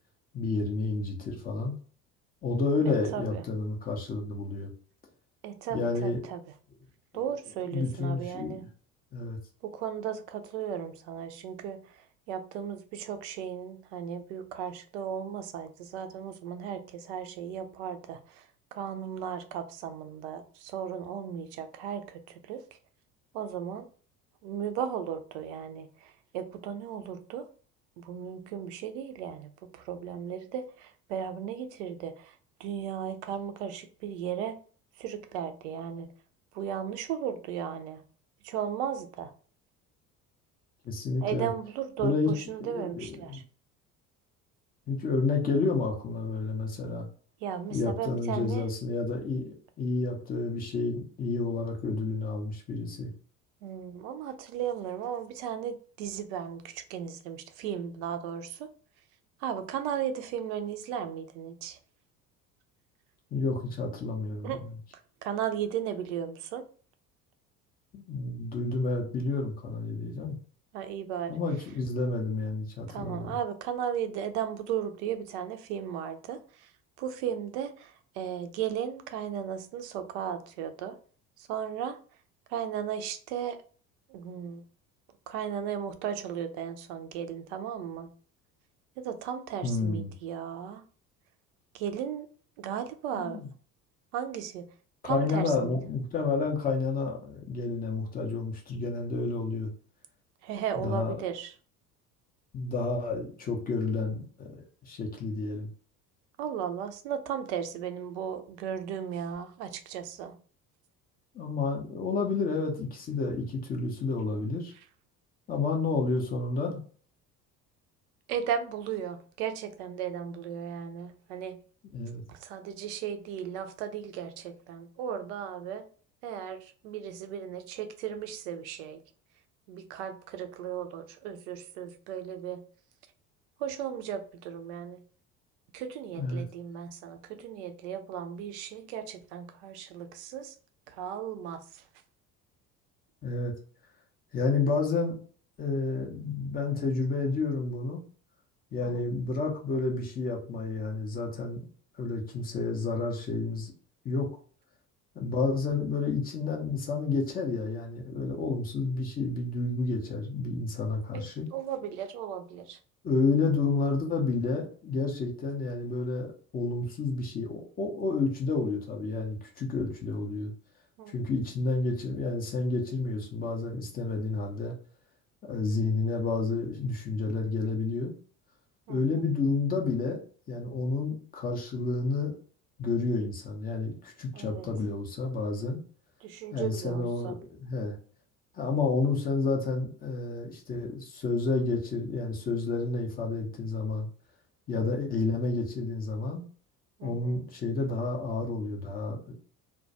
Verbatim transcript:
Bir yerini incitir falan. O da öyle E tabii. yaptığının karşılığını buluyor. E tabii tabii Yani tabii. Doğru söylüyorsun bütün abi şey, yani. evet, Bu konuda katılıyorum sana. Çünkü yaptığımız birçok şeyin hani bir karşılığı olmasaydı zaten o zaman herkes her şeyi yapardı. Kanunlar kapsamında sorun olmayacak her kötülük o zaman mübah olurdu yani. E bu da ne olurdu? Bu mümkün bir şey değil yani. Bu problemleri de beraberine getirirdi. Dünyayı karmakarışık bir yere sürüklerdi yani. Bu yanlış olurdu yani. Hiç olmaz da. kesinlikle. Eden bulur da Böyle hiç boşuna dememişler. hiç örnek geliyor mu aklına böyle mesela Ya mesela ben bir yaptığının tane cezasını ya da iyi, iyi yaptığı bir şeyin iyi olarak ödülünü almış birisi? hmm, onu hatırlayamıyorum ama bir tane dizi ben küçükken izlemiştim. Film daha doğrusu. Abi Kanal yedi filmlerini izler miydin hiç? Yok, hiç hatırlamıyorum Hı. onu. Kanal yedi ne biliyor musun? Duydum, evet, biliyorum Kanal yediyi canım. Ha iyi bari. Ama hiç izlemedim, yani hiç Tamam hatırlamıyorum. abi Kanal yedi Eden Budur diye bir tane film vardı. Bu filmde e, gelin kaynanasını sokağa atıyordu. Sonra kaynana işte hmm, kaynanaya muhtaç oluyordu en son gelin tamam mı? Ya da tam tersi Hmm. miydi ya? Gelin galiba hangisi? Tam Kaynana tersi mu- miydi? muhtemelen kaynana geline muhtaç olmuştur. Genelde öyle oluyor. Hehe Daha olabilir. daha çok görülen e, şekli diyelim. Allah Allah aslında tam tersi benim bu gördüğüm ya açıkçası. Ama olabilir, evet, ikisi de, iki türlüsü de olabilir. Ama ne oluyor sonunda? Eden buluyor. Gerçekten de eden buluyor yani. Hani Evet. sadece şey değil, lafta değil gerçekten. Orada abi eğer birisi birine çektirmişse bir şey, bir kalp kırıklığı olur, özürsüz böyle bir hoş olmayacak bir durum yani. Kötü Evet. niyetle diyeyim ben sana. Kötü niyetle yapılan bir şey gerçekten karşılıksız kalmaz. Evet. Yani bazen e, ben tecrübe ediyorum bunu. Hı hı. Yani bırak böyle bir şey yapmayı, yani zaten öyle kimseye zarar şeyimiz yok. Bazen böyle içinden insanı geçer ya, yani öyle olumsuz bir şey, bir duygu geçer bir insana E, karşı. olabilir, olabilir. Öyle durumlarda da bile gerçekten yani böyle olumsuz bir şey o, o, o ölçüde oluyor tabii, yani küçük ölçüde oluyor. Hı hı. Çünkü içinden geçir, yani sen geçirmiyorsun bazen istemediğin halde e, zihnine bazı düşünceler gelebiliyor. Hı Öyle hı. bir durumda bile yani onun karşılığını görüyor insan. Yani küçük çapta Evet. bile olsa bazen. Yani Düşünce bile sen o olsa. he, ama onu sen zaten e, işte söze geçir, yani sözlerine ifade ettiğin zaman ya da eyleme geçirdiğin zaman Hı hı. onun şeyde daha ağır oluyor, daha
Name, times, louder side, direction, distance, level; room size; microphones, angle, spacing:
voice 1, 0.3-1.7 2.4-4.7 5.7-6.2 7.7-8.6 9.1-9.4 40.8-41.5 42.0-42.3 42.6-43.4 44.9-47.1 47.7-53.1 63.3-64.5 67.9-70.4 71.3-73.4 89.6-90.1 93.1-93.5 95.0-99.7 100.8-101.2 102.5-104.5 104.8-105.7 111.3-114.7 115.5-116.8 121.9-122.2 136.2-136.4 143.2-143.5 144.3-145.2 145.6-148.0 148.7-151.6 152.0-153.7 154.0-154.3 155.2-161.5 163.0-170.5 171.1-174.7 175.5-178.1 178.9-180.2 180.5-182.3 182.8-185.8 186.5-188.0 188.5-194.1 194.7-196.4 197.0-199.3, left 3 dB, 20° left, 0.4 m, -30 dB
voice 2, 2.9-3.4 5.4-6.4 7.1-8.6 9.6-22.6 23.3-23.9 24.4-27.5 28.0-34.6 35.0-36.1 36.5-38.0 38.4-39.3 41.2-43.4 47.4-48.7 53.6-58.7 59.4-61.8 64.4-64.6 64.9-66.7 70.7-71.3 72.9-76.7 77.0-81.0 81.4-82.0 82.5-83.6 84.1-84.6 85.3-88.1 89.0-90.8 91.7-92.3 92.6-93.4 94.1-94.7 95.0-95.8 100.4-101.5 106.4-110.3 118.3-121.6 122.3-125.9 126.2-129.0 129.7-132.6 133.6-135.0 135.7-140.6 140.9-141.8 148.8-149.0 161.1-161.2 161.5-162.8 171.0-171.1 178.9-179.2 184.3-184.7 186.2-187.4 197.0-197.4, right 9 dB, 50° right, 0.5 m, -36 dB
2.2 x 2.2 x 2.6 m
figure-of-eight pair, 60°, 46 cm